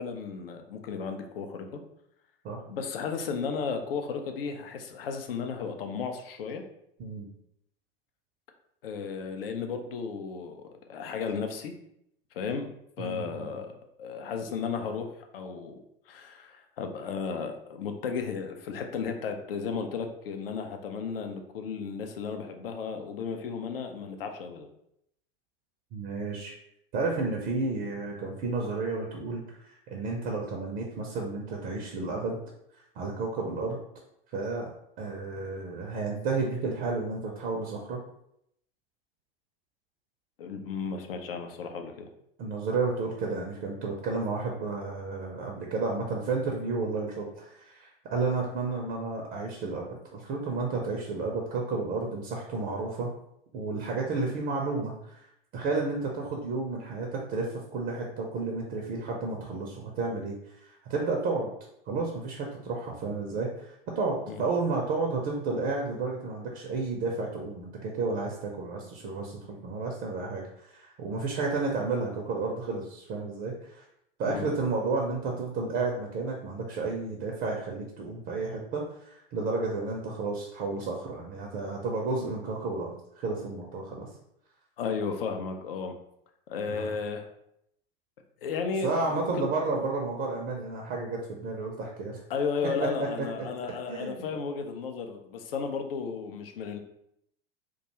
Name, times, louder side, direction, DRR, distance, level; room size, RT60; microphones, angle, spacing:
voice 1, 0.0-1.8 2.7-6.6 8.8-11.7 12.3-15.8 16.1-24.7 40.4-42.1 64.3-64.4 74.2-74.5 84.8-85.9 86.5-87.3 88.4-89.4 92.3-96.8, left 5 dB, 70° left, 5 dB, 0.5 m, -34 dB
voice 2, 13.0-13.5 25.9-26.5 26.9-32.4 32.7-33.8 34.3-34.7 35.0-38.0 42.4-49.9 50.1-53.1 53.5-61.5 61.9-73.8 74.2-84.1 86.7-86.9 88.8-92.2 92.8-93.3 93.9-94.3, right 3 dB, 35° right, 0 dB, 0.5 m, -32 dB
2.3 x 2.2 x 2.9 m, 0.76 s
figure-of-eight pair, 80°, 30 cm